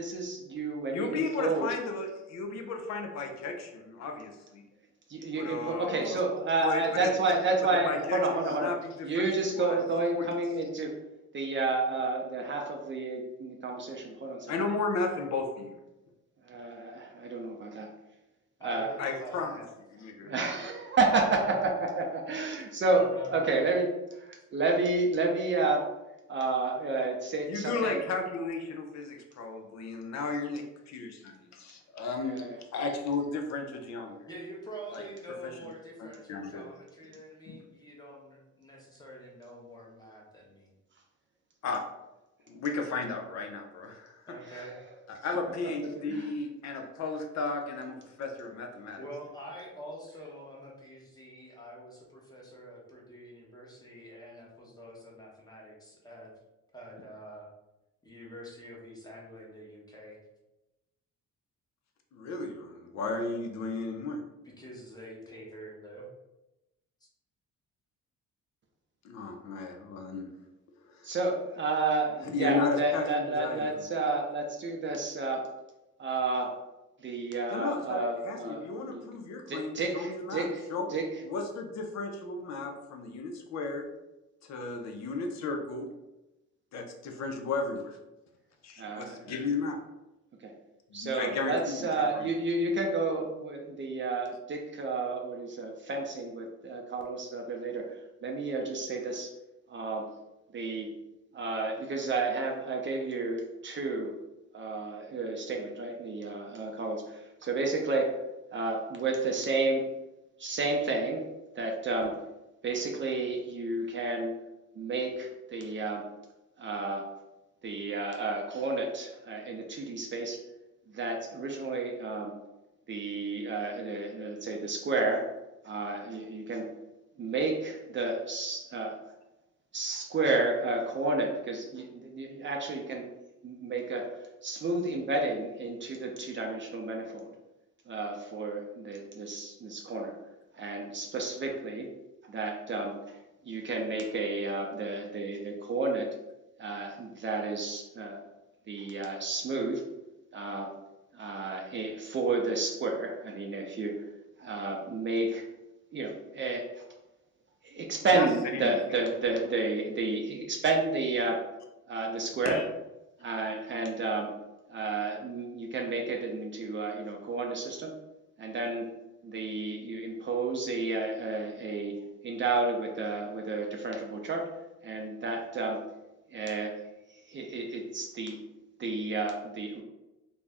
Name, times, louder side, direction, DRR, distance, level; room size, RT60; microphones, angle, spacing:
voice 1, 0.0-1.7 5.1-8.7 9.0-10.9 11.3-14.5 16.5-17.9 18.6-18.9 20.2-23.0 23.3-23.9 24.2-25.9 26.3-28.0 32.2-32.6 44.4-44.6 46.1-46.3 71.0-75.4 76.0-76.5 77.0-79.0 79.5-80.6 80.9-81.0 88.8-89.3 90.4-90.5 90.9-97.8 98.2-99.3 99.7-100.1 100.5-100.9 101.3-104.1 104.5-108.2 108.5-109.8 110.4-111.2 111.6-112.1 112.6-114.3 114.8-116.0 116.6-117.0 117.6-120.4 120.9-122.3 122.9-125.2 125.6-126.7 127.2-129.0 129.7-133.1 133.4-137.3 137.9-140.2 140.5-141.9 142.2-142.9 143.4-146.1 146.6-148.2 148.7-149.8 150.3-150.7 151.1-154.0 154.4-155.4 155.9-156.7 157.6-161.4 161.9-162.6 163.2-164.3 164.7-167.9 168.4-168.9 169.2-174.5 174.8-175.8 176.3-176.7 177.3-178.4 178.8-179.8, right 3 dB, 40° right, 1 dB, 0.5 m, -31 dB
voice 2, 0.9-4.6 5.4-6.2 6.6-7.1 7.8-9.8 10.1-10.3 14.5-15.7 19.0-19.5 19.9-20.3 27.5-32.5 32.7-34.3 34.9-35.0 35.4-35.7 36.0-36.6 37.5-37.6 41.6-41.8 42.5-44.4 45.1-49.0 62.1-64.2 69.0-70.3 70.9-71.1 72.2-73.9 77.5-81.0 81.2-83.9 84.5-85.9 86.7-88.0 88.6-89.8 90.9-92.3 158.0-158.3 158.5-158.8 162.4-162.7, left 3 dB, 60° left, 4 dB, 0.6 m, -34 dB
voice 3, 18.6-19.7 21.3-21.7 22.8-23.6 34.3-40.7 44.3-44.8 49.0-56.3 56.7-57.5 58.0-60.2 64.4-66.1, equal, 15° left, -2 dB, 0.9 m, -46 dB
2.5 x 2.1 x 3.4 m, 0.97 s
cardioid pair, 90°, 30 cm